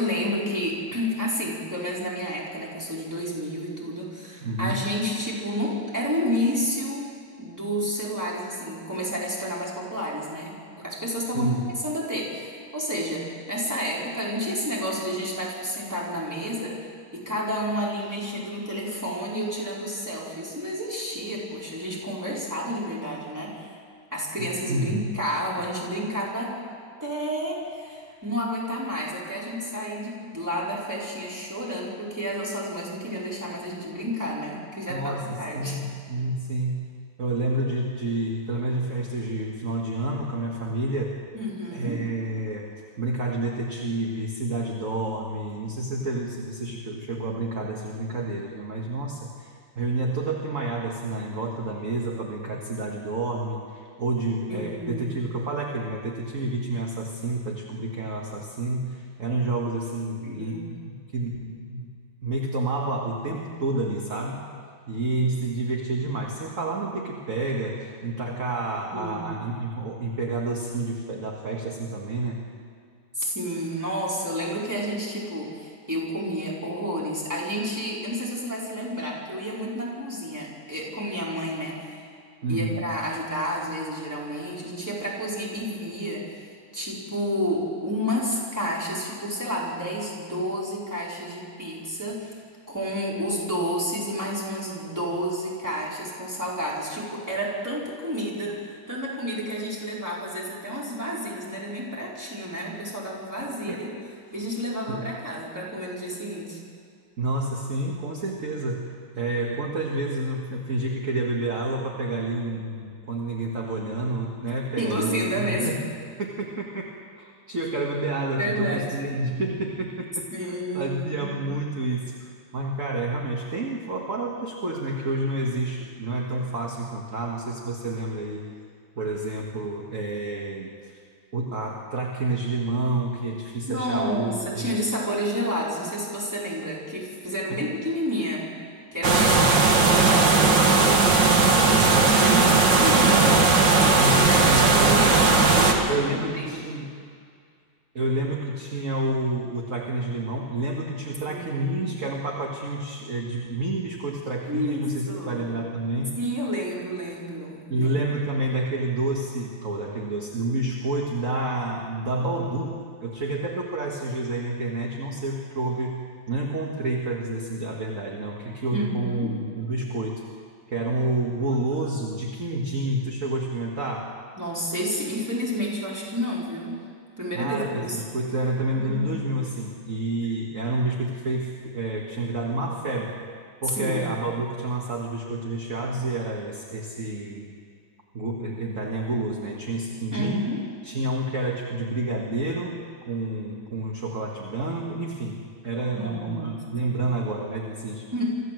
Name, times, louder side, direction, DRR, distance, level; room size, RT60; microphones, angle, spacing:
voice 1, 0.0-7.1 7.4-11.6 11.8-16.8 17.1-23.7 24.1-26.6 27.0-35.8 41.3-42.0 54.5-55.2 60.2-60.7 68.9-69.5 73.1-82.0 82.5-86.3 86.7-92.4 92.7-103.9 104.3-106.6 114.8-115.7 118.4-118.9 120.3-121.4 133.7-138.5 138.9-141.0 142.7-143.4 144.1-146.6 151.3-151.9 154.5-155.5 156.2-157.9 168.7-169.4 174.4-176.8 177.2-178.0 178.7-179.0 183.7-184.3 190.1-190.6 195.9-196.5 196.9-197.0 198.1-198.2, equal, 10° right, -5 dB, 4.8 m, -30 dB
voice 2, 4.4-4.9 11.3-11.6 24.4-25.1 34.9-36.8 37.2-41.2 41.7-42.7 43.0-61.9 62.2-64.6 64.9-72.5 82.4-82.9 103.7-103.8 104.9-105.1 107.2-115.8 116.2-116.9 117.2-128.5 129.0-131.0 131.3-134.7 137.5-137.7 139.3-139.7 141.8-142.7 144.0-145.1 145.9-147.0 148.0-156.2 157.7-166.0 166.3-170.2 170.7-174.1 177.3-183.2 183.6-187.5 188.1-190.5 190.8-198.0, right 2 dB, 45° right, -1 dB, 1.9 m, -29 dB
sound 1, 139.0-145.7, right 3 dB, 65° right, 2.5 m, -18 dB
24.5 x 14.5 x 7.8 m, 2.2 s
omnidirectional pair, 2.1 m